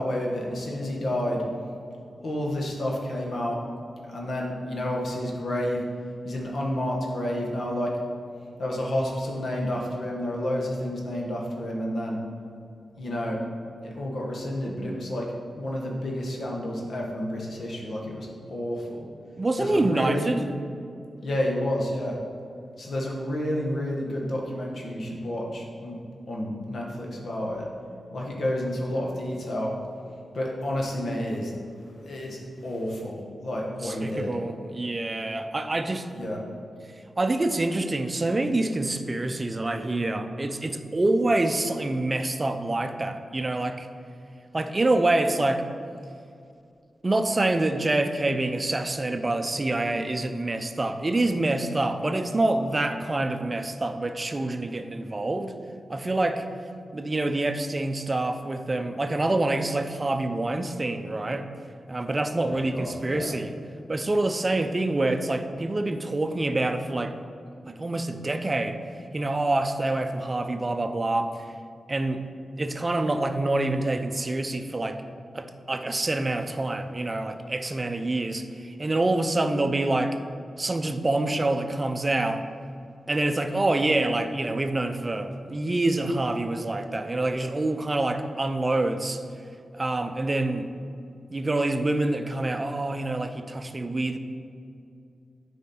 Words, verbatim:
away with it, and as soon as he died, all of this stuff came out. And then, you know, obviously his grave, he's in an unmarked grave now. Like, there was a hospital named after him, there were loads of things named after him, and then, you know, it all got rescinded. But it was like one of the biggest scandals ever in British history. Like, it was awful. Wasn't he knighted? Really, yeah, he was, yeah. So there's a really, really good documentary you should watch on Netflix about it. Like, it goes into a lot of detail, but honestly, mate, it is, it is awful. Like, what he did. Yeah, I, I just, yeah. I think it's interesting. So many of these conspiracies that I hear, it's it's always something messed up like that. You know, like, like in a way, it's like, I'm not saying that J F K being assassinated by the C I A isn't messed up. It is messed up, but it's not that kind of messed up where children are getting involved. I feel like, you know, with the Epstein stuff, with them, like another one, I guess, like Harvey Weinstein, right? Um, but that's not really a conspiracy. But it's sort of the same thing where it's like people have been talking about it for like, like almost a decade. You know, oh, stay away from Harvey, blah blah blah, and it's kind of not like not even taken seriously for like. A, like a set amount of time, you know, like X amount of years, and then all of a sudden there'll be like some just bombshell that comes out, and then it's like, oh yeah, like, you know, we've known for years that Harvey was like that, you know, like it just all kind of like unloads, um, and then you've got all these women that come out, oh, you know, like he touched me with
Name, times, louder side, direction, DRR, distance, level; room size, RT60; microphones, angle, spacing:
voice 1, 0.0-1.4 2.2-3.6 4.0-5.8 6.2-8.0 8.6-12.2 13.0-13.4 13.8-19.1 19.6-20.3 21.2-22.1 22.8-26.0 26.2-27.7 28.1-29.7 30.3-31.5 31.8-34.3 36.1-36.4 62.4-63.3, left 1 dB, 70° left, -2 dB, 1.3 m, -30 dB
voice 2, 19.4-20.4 33.8-36.1 37.2-43.9 44.5-45.7 47.0-55.6 55.9-56.4 56.9-61.5 61.9-63.5 63.9-67.1 67.6-68.8 69.1-71.5 71.9-72.2 72.6-75.0 75.3-80.2 80.6-82.4 83.1-89.2 89.7-90.7 91.3-94.2, right 2 dB, 30° right, 8 dB, 0.5 m, -26 dB
8.1 x 5.0 x 4.3 m, 2.4 s
cardioid pair, 75°, 0 cm